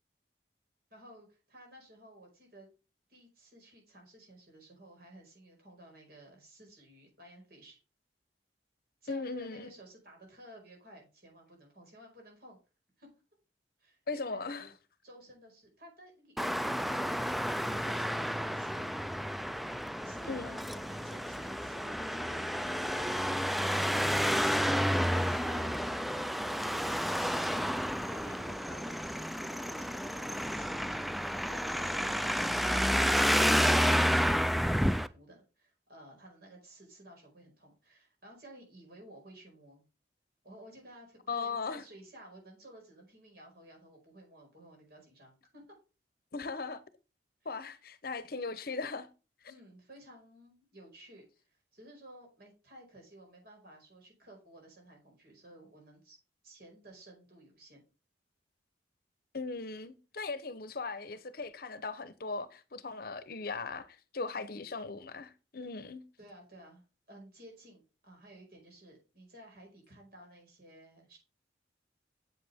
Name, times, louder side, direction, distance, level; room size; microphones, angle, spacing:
voice 1, 0.9-2.7 3.1-7.8 9.0-12.6 13.0-13.1 13.8-14.7 15.0-18.9 20.0-26.6 27.2-39.8 40.4-45.6 47.4-47.5 49.5-56.2 56.4-57.8 64.3-64.6 66.2-71.2, right 1 dB, 60° right, 5.0 m, -55 dB
voice 2, 9.1-9.7 14.1-14.7 20.3-20.6 41.3-41.8 46.3-46.8 47.4-49.1 59.3-66.0, left 4 dB, 55° left, 0.8 m, -38 dB
Traffic noise roadway noise, 16.4-35.1, equal, ahead, 0.3 m, -30 dB
8.1 x 7.8 x 3.5 m
head